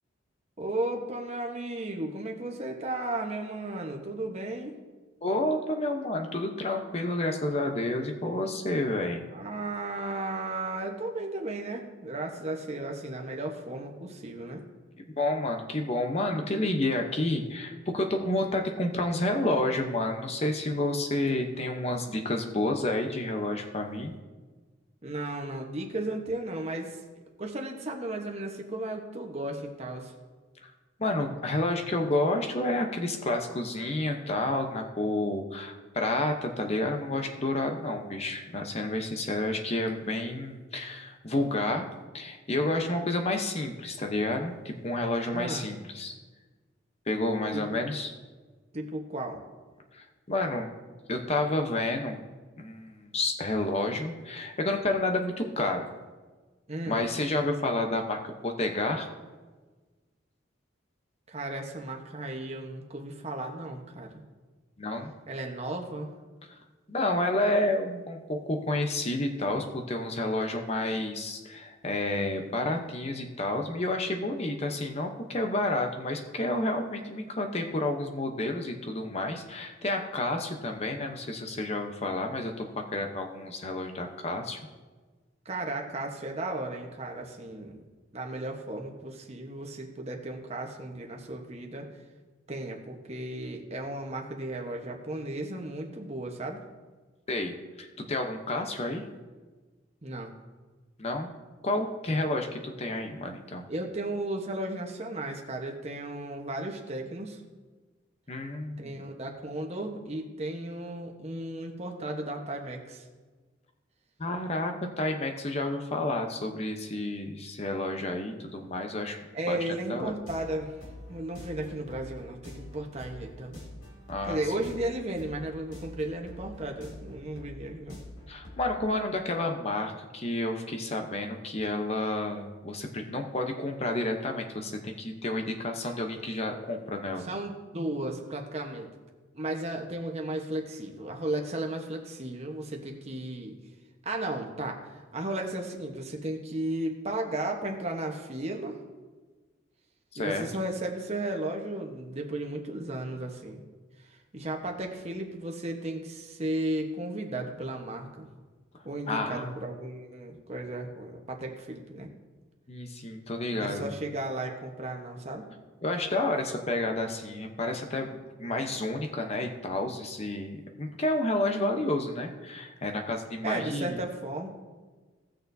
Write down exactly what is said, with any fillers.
Opa, meu amigo, como é que você tá, meu mano? Tudo bem? Opa, meu mano, tudo tranquilo, graças a Deus. E com você, velho? Ah, eu tô bem também, né? Graças a Deus, assim, da melhor forma possível, né? Que bom, mano, que bom. Mano, te liguei aqui porque eu tô com vontade de comprar uns relógios, mano. Não sei se você tem umas dicas boas aí de relógio pra mim. Não, não, dicas eu não tenho não, mas gostaria de saber mais ou menos assim como é o que tu gosta e tal. Mano, relógio que eu gosto é aqueles clássicozinhos, tal, na cor prata, tá ligado? Eu não gosto de dourado, não, bicho. Mas, sendo bem sincero, eu acho que é bem vulgar. E eu gosto de uma coisa mais simples, tá ligado? Tipo um relógio mais Ah, simples. Pegou mais ou tipo, menos? tipo qual? Mano, eu tava vendo uns relógio. É que eu não quero nada muito caro. Mas Hum, você já ouviu falar da marca Podegar? cara, essa marca aí eu nunca ouvi falar não, cara. Não? Ela é nova? Não, ela é um pouco conhecida e tal, por ter uns relógios mais é, baratinhos e tal. E eu achei bonito, assim, não porque é barato, mas porque eu realmente me encantei por alguns modelos e tudo mais. Tem a Casio também, né? Não sei se você já ouviu falar, mas eu tô paquerando alguns relógios da Casio. Cara, a Cássio é da hora, hein, cara, assim, da melhor forma possível. Você puder ter um Cássio um dia na sua vida, tenha, porque é uma marca de relógio japonesa muito boa, sabe? Sei. Tu tem algum Casio aí? Não. Não? Qual que relógio que tu tem aí, mano, então? Eu tenho os relógios nacionais, cara. Eu tenho vários Tecnos, Hum, tenho da Condor e tenho um importado da Timex. caraca, Timex eu já ouvi falar sobre esse, esse relógio aí e tudo mais, eu acho É, ele bastante é da hora. importada. Não vende aqui no Brasil, não. Tem que importar ele, então. Quer Ah, dizer, hoje em dia sim. ele vende, mas na época que eu comprei ele era importado. Não, não vendia aqui, não. Mano, como era daquela marca que eu fiquei sabendo que ela você pre- não pode comprar diretamente, você tem que ter uma indicação de alguém que já compra nela. São duas, praticamente. Mas a- tem uma que é mais flexível. A Rolex ela é mais flexível. Você tem que. Ah, não, tá. A Rolex é o seguinte: você tem que pagar para entrar na fila e você só Certo? recebe seu relógio depois de muitos anos, assim. Já para a Tech Philip, você tem que ser convidado pela marca ou indicado por Ah, alguma coisa. Para Tech Philip, né? sim, sim, tô Não é só ligado. chegar lá e comprar, não, sabe? Eu acho da hora essa pegada assim, parece até mais única, né, e tal, esse, porque é um relógio valioso, né? É na casa de É, de certa mais, forma.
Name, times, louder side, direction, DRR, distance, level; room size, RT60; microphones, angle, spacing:
voice 1, 0.6-4.7 9.3-14.6 25.0-27.0 27.4-30.1 45.3-45.7 47.5-47.8 48.7-49.4 56.7-57.0 61.3-64.2 65.3-66.1 85.4-87.9 88.1-91.9 92.5-96.6 100.0-100.3 103.7-107.4 108.8-113.0 119.3-120.8 121.1-123.6 124.2-128.0 137.2-138.9 139.3-143.6 144.0-148.7 150.2-153.6 154.0-158.3 158.8-162.1 163.5-165.5 173.4-174.5, right 1 dB, 35° right, 2 dB, 1.1 m, -35 dB
voice 2, 5.2-9.2 15.0-24.1 30.6-30.7 31.0-41.9 42.1-46.1 47.1-48.1 49.9-50.7 51.1-52.2 52.6-55.9 56.9-59.1 64.8-65.1 66.5-66.6 66.9-84.6 97.3-99.1 101.0-101.3 101.6-103.6 108.3-109.0 114.2-119.2 119.5-119.6 119.9-120.1 124.1-124.4 128.3-137.2 150.1-150.5 159.1-159.6 162.7-163.9 165.8-174.0, left 2 dB, 30° left, 4 dB, 0.9 m, -30 dB
sound 1, 120.0-128.8, left 1 dB, 80° left, 2.9 m, -46 dB
17.5 x 6.5 x 2.7 m, 1.3 s
head